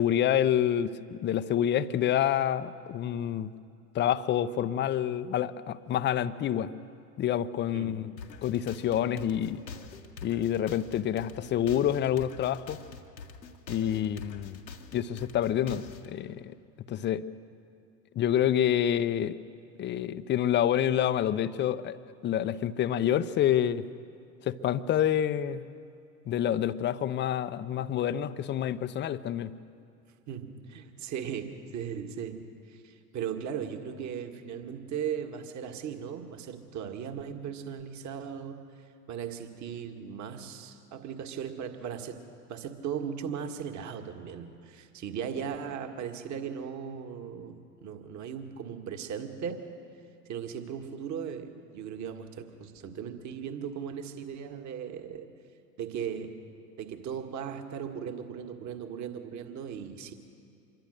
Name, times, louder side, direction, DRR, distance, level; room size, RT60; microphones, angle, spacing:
voice 1, 0.0-3.5 3.9-6.7 7.2-8.1 8.4-9.6 10.2-12.8 13.7-14.6 14.9-16.5 16.9-17.3 18.2-19.3 19.8-22.0 22.2-23.9 24.5-25.6 26.3-29.5, left 10 dB, 20° left, 14 dB, 0.7 m, -27 dB
voice 2, 7.7-8.0 30.3-38.7 39.1-42.2 42.5-49.7 50.3-55.3 55.8-56.4 56.8-60.1, right 7 dB, 35° right, 6 dB, 2.0 m, -37 dB
sound 1, 8.2-16.1, left 5 dB, 85° left, 1.7 m, -45 dB
26.5 x 23.0 x 6.7 m, 2.4 s
hypercardioid pair, 90°, 50 cm